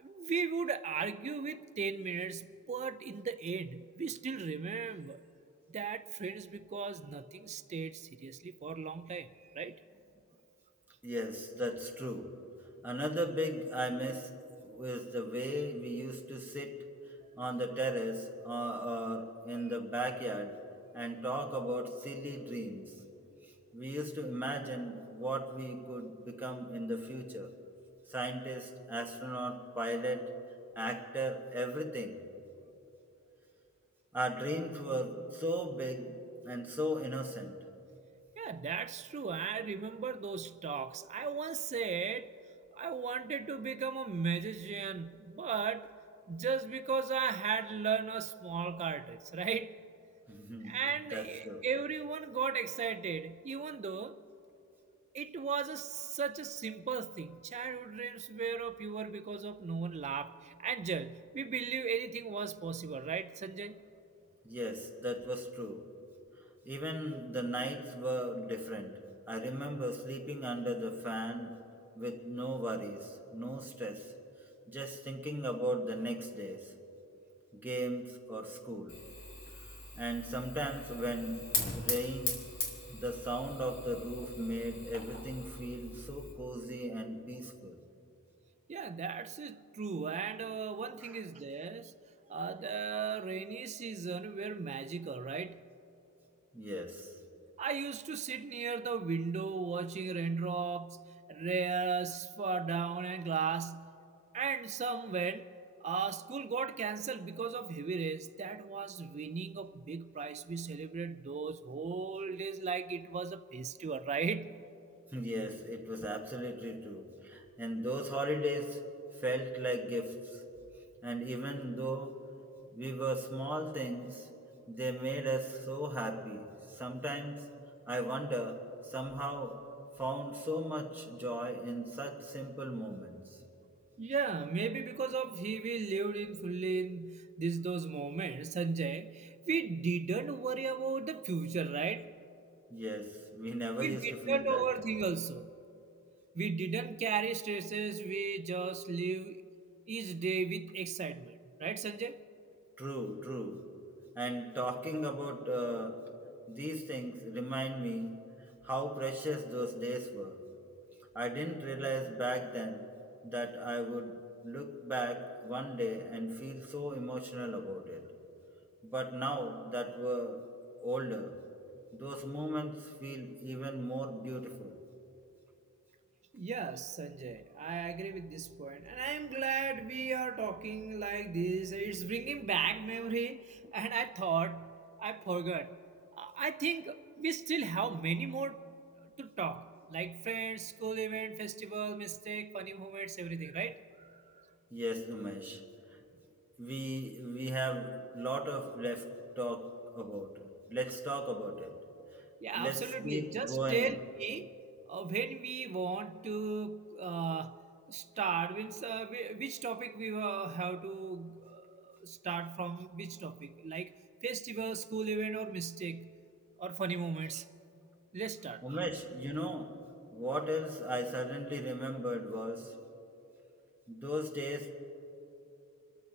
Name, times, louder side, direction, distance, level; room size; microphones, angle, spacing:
voice 1, 0.0-5.2 5.7-9.7 38.4-42.3 42.7-45.9 46.3-49.7 50.6-54.2 55.1-63.8 88.7-91.9 92.3-95.6 97.6-104.0 104.3-105.5 105.8-114.6 134.0-142.2 143.8-145.5 146.3-149.4 149.9-152.2 176.3-185.7 186.1-188.6 189.2-194.2 202.4-204.5 204.9-213.9 214.2-216.2 216.6-217.5 218.1-218.8, right 5 dB, 30° right, 0.3 m, -36 dB
voice 2, 11.0-12.2 12.8-14.3 14.6-16.7 17.4-20.5 20.9-22.9 23.7-27.5 28.1-30.3 30.8-32.2 34.1-36.1 36.4-37.6 50.3-50.8 51.1-51.6 64.4-65.8 66.6-68.9 69.3-71.5 71.9-74.1 74.7-76.7 77.5-78.9 80.0-81.4 81.7-82.4 82.9-87.8 91.0-91.2 96.5-97.1 115.1-118.8 119.1-120.4 121.0-122.1 122.7-124.3 124.7-127.4 127.9-128.6 128.8-129.6 130.0-133.4 142.7-144.6 152.8-153.6 154.1-155.9 156.5-158.1 158.6-160.4 161.1-162.8 163.2-164.1 164.4-168.0 168.8-170.4 170.8-171.3 171.9-174.8 194.7-195.6 196.6-199.1 199.4-199.6 199.9-201.7 202.5-203.9 218.6-219.7 220.1-222.7 223.9-224.7, right 1 dB, 10° right, 1.2 m, -37 dB
Fire, 78.9-86.3, left 2 dB, 60° left, 2.9 m, -40 dB
29.5 x 14.0 x 2.8 m
head